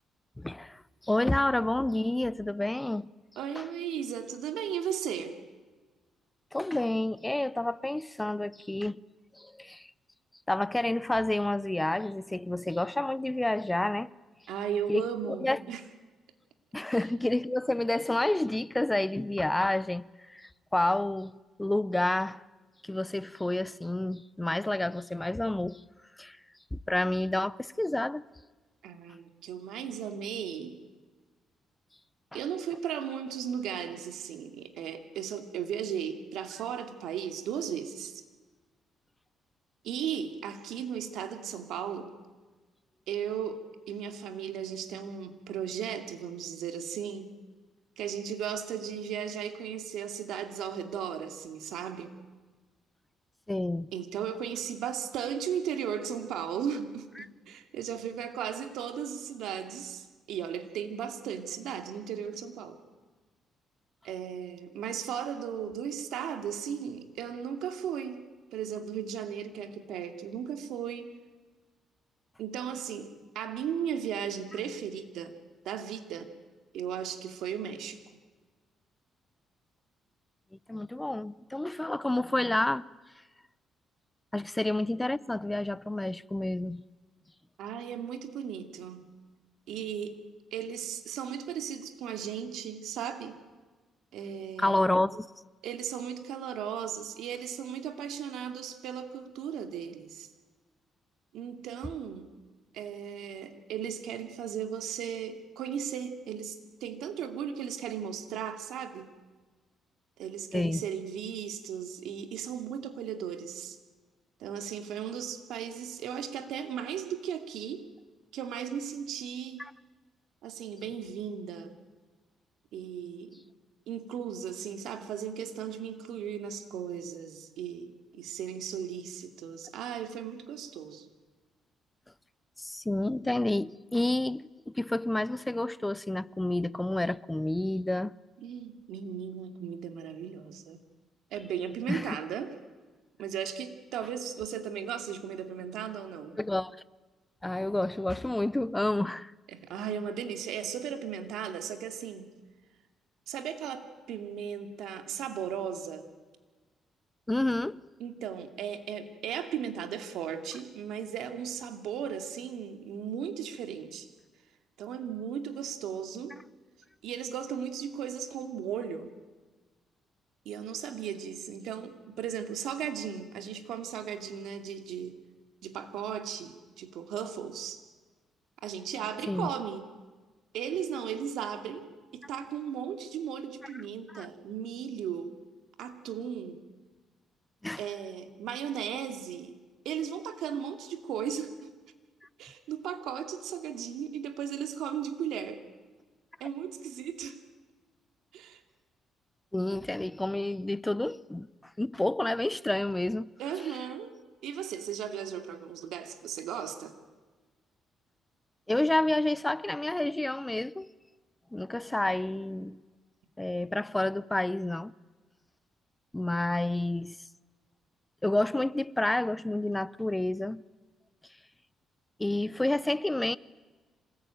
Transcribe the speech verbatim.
Oi, Laura, bom dia, tudo bem? Oi, Heloísa, tudo bem? E você? Tô bem. É, eu tava pensando aqui, tava querendo fazer umas viagens, e sei que você gosta muito de viajar, né? Ai, eu Queria que amo. você, queria que você me desse umas dicas aí de viagem, qual lugar que você foi, assim, mais legal, que você mais amou, pra mim dar uma pesquisada. Ai, o que eu mais amei. Eu não fui para muitos lugares assim. É, eu só, eu viajei para fora do país duas vezes. E aqui no estado de São Paulo, eu e minha família, a gente tem um projeto, vamos dizer assim, que a gente gosta de viajar e conhecer as cidades ao redor, assim, sabe? Sim. Então eu conheci bastante o interior de São Paulo. Eu já fui para quase todas as cidades. E olha que tem bastante cidade no interior de São Paulo. Mas fora do, do estado, assim, eu nunca fui. Por exemplo, Rio de Janeiro, que é aqui perto, eu nunca fui. Então, assim, a minha viagem preferida da vida, eu acho que foi o México. Eita, muito bom. Então me fala como foi lá. Acho que seria muito interessante viajar para o México mesmo. Ai, é muito bonito. E eles são muito parecidos com a gente, sabe? Calorosos. Eles são muito calorosos e eles são muito apaixonados pela cultura deles. Então, é, eles querem fazer você conhecer. Eles têm tanto orgulho que eles querem mostrar, sabe? Eles querem Sim. serem vistos e, e são muito acolhedores. Então, assim, foi um dos países, eu acho que até mais do que aqui, que eu mais me senti, assim, bem-vinda e inclusa, assim, sabe? Faziam questão de me incluir nas coisas e, e serem solícitos. Ai, foi muito gostoso. Sim, entendi. E o que foi que mais você gostou, assim, na comida? Como era a comida? Hum, menina, a comida é maravilhosa. É bem apimentada, mas eu acho que talvez você também goste de comida apimentada ou Eu não. gosto. Ah, eu gosto, eu gosto muito. Amo. Ai, é uma delícia. É super apimentada, só que assim, sabe aquela pimenta saborosa? Uhum. Então, é, é, é apimentado, é forte, mas é um sabor assim muito diferente. Então é muito gostoso. E eles gostam muito de coisas com molho. E eu não sabia disso. Então, por exemplo, salgadinho. A gente come salgadinho, né, de, de, de pacote, tipo Ruffles. A gente abre e Sim. come. Eles não, eles abrem e tá com um monte de molho de pimenta, milho, atum, maionese. Eles vão tacando um monte de coisa no pacote de salgadinho e depois eles comem de colher. É muito esquisito. Sim, entendi. Come de tudo um pouco, né? Bem estranho mesmo. Aham. E você, você já viajou para alguns lugares que você gosta? Eu já viajei só aqui na minha região mesmo. Nunca saí é, para fora do país, não. Mas eu gosto muito de praia, eu gosto muito de natureza. E fui recentemente.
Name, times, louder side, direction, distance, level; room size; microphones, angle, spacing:
voice 1, 0.4-3.1 3.6-3.7 6.5-9.0 9.3-9.9 10.5-14.1 14.9-15.0 15.4-15.6 16.7-22.4 22.8-25.8 26.2-26.4 26.7-28.2 53.5-53.9 80.7-82.8 84.3-86.8 94.6-95.3 110.5-110.8 119.6-119.7 132.6-138.1 141.9-142.2 146.4-146.8 147.4-149.3 157.3-157.8 179.3-179.5 184.1-184.3 187.6-187.8 199.5-201.5 201.8-203.3 208.7-210.9 211.5-212.8 213.4-214.9 216.1-217.2 218.2-220.6 222.2-223.4, left 1 dB, 10° left, 0.7 m, -29 dB
voice 2, 3.4-5.4 14.5-15.8 28.8-30.8 32.3-38.2 39.8-42.2 43.1-47.3 48.0-52.1 53.9-62.8 64.0-68.2 68.5-71.1 72.4-75.3 75.6-76.3 76.7-78.0 87.6-89.1 89.7-90.2 90.5-93.4 94.1-94.8 95.6-100.3 101.3-102.3 102.7-109.1 110.2-113.8 114.4-117.8 118.3-119.7 120.4-121.7 122.7-123.4 123.9-131.1 138.4-140.8 141.3-142.5 143.2-146.4 149.5-152.3 153.3-156.0 158.0-164.1 164.8-166.4 167.0-169.1 170.4-175.2 175.6-177.8 178.6-179.9 180.5-185.3 185.8-186.6 187.8-189.6 189.8-191.7 192.4-195.6 196.4-197.4 198.3-198.6 203.4-206.9, right 8 dB, 85° right, 2.5 m, -36 dB
26.5 x 20.0 x 9.1 m
cardioid pair, 90°, 0 cm